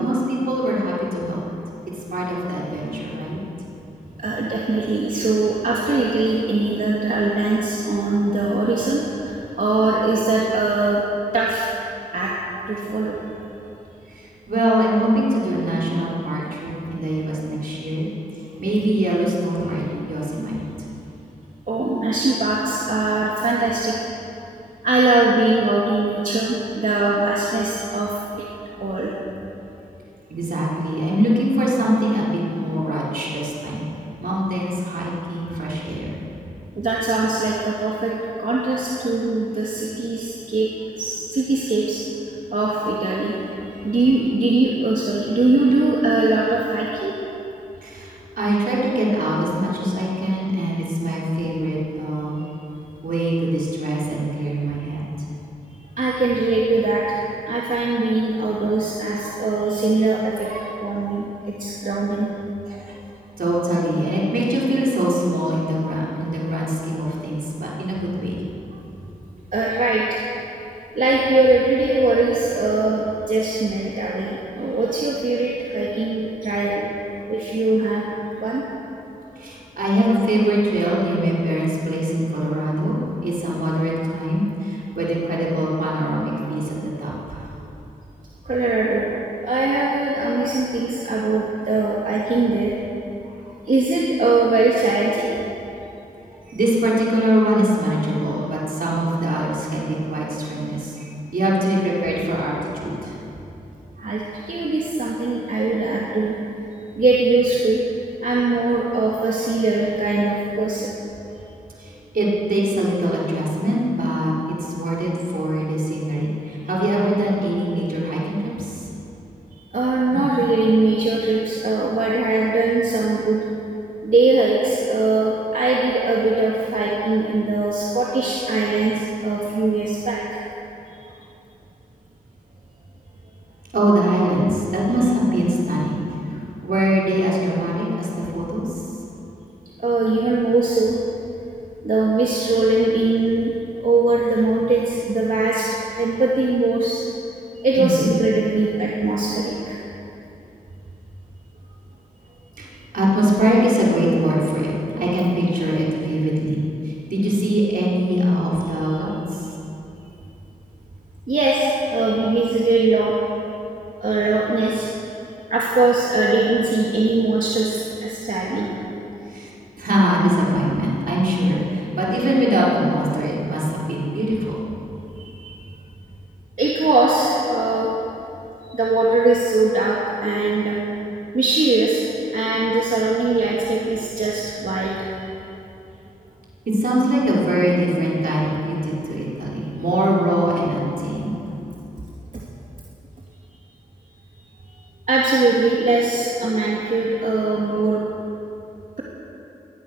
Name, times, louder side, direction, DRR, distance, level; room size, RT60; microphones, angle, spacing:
voice 1, 0.0-1.4 2.1-3.4 14.1-18.1 18.6-20.6 30.3-33.9 34.2-36.2 47.8-52.4 53.0-55.1 59.1-59.4 60.4-60.7 62.7-63.0 63.4-68.4 68.7-68.8 74.6-74.7 79.3-87.5 96.5-103.1 104.0-104.1 111.8-118.8 120.1-120.2 133.7-138.7 147.8-148.0 152.6-152.7 152.9-159.4 163.9-164.0 169.3-169.5 169.8-174.6 186.7-191.6, right 1 dB, 75° right, -5 dB, 6.0 m, -22 dB
voice 2, 4.2-11.0 11.3-11.7 12.1-12.3 12.7-13.2 21.7-23.9 24.8-28.5 28.8-29.1 36.8-42.0 42.5-47.3 56.0-60.5 60.8-62.3 69.5-70.3 70.9-76.8 77.3-78.1 78.4-78.6 88.4-89.1 89.4-92.7 93.7-95.4 104.0-106.5 107.0-107.8 108.2-110.9 119.7-123.4 124.0-130.4 139.8-141.0 141.8-147.0 147.6-149.8 158.6-158.7 161.3-163.2 164.0-164.9 165.5-168.7 175.2-175.6 176.6-177.9 178.6-180.9 181.3-182.0 182.3-185.4 194.7-194.8 195.1-198.0, right 2 dB, 60° right, -3 dB, 2.9 m, -21 dB
24.0 x 19.5 x 6.8 m, 2.9 s
cardioid pair, 55°, 15 cm